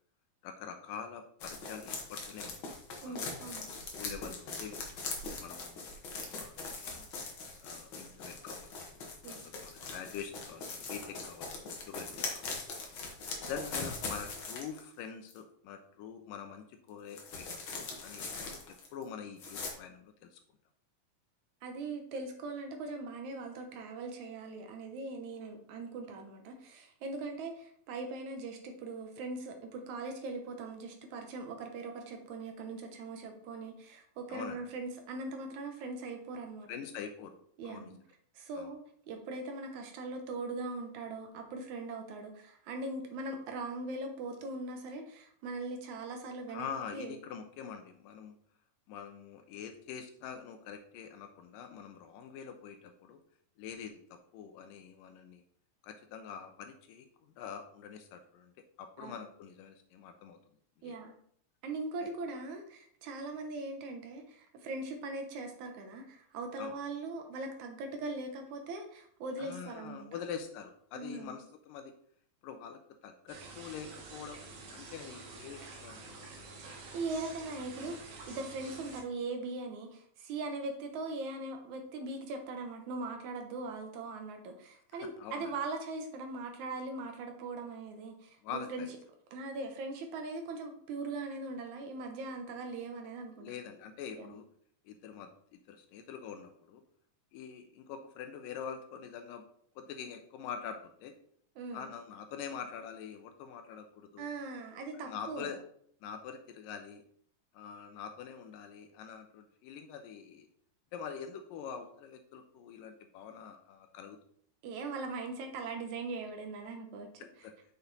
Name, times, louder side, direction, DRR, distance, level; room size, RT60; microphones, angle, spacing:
voice 1, 0.4-2.6 3.0-3.3 3.7-4.8 5.4-5.9 6.3-7.1 7.6-12.8 13.4-20.4 34.3-34.6 36.7-37.4 37.6-37.9 38.6-38.7 46.5-48.4 48.9-53.2 53.6-55.4 55.8-58.5 58.8-60.4 60.8-61.0 62.0-62.1 66.6-66.7 69.4-71.9 72.4-76.6 85.0-85.5 88.4-88.9 93.4-94.5 94.9-96.8 97.3-99.5 99.8-101.2 101.7-104.3 104.9-105.6 106.0-107.0 107.5-110.5 110.9-114.2 117.2-117.5, left 7 dB, 75° left, 7 dB, 2.2 m, -45 dB
sound 1, 1.4-14.9 15.3-15.4 17.1-19.0 19.4-19.7, left 4 dB, 55° left, 1.4 m, -41 dB
voice 2, 3.0-3.7 9.2-9.5 21.6-36.7 37.6-38.0 38.4-38.8 39.1-46.7 46.9-47.2 59.0-59.2 60.8-61.2 61.6-70.2 70.9-71.4 76.9-88.9 89.3-93.5 94.2-94.3 101.6-101.9 104.2-105.6 114.6-117.1, right 3 dB, 70° right, 4 dB, 2.0 m, -40 dB
sound 2, 73.3-79.0, right 3 dB, 85° right, 3.6 m, -48 dB
6.7 x 6.3 x 4.1 m, 0.62 s
omnidirectional pair, 4.2 m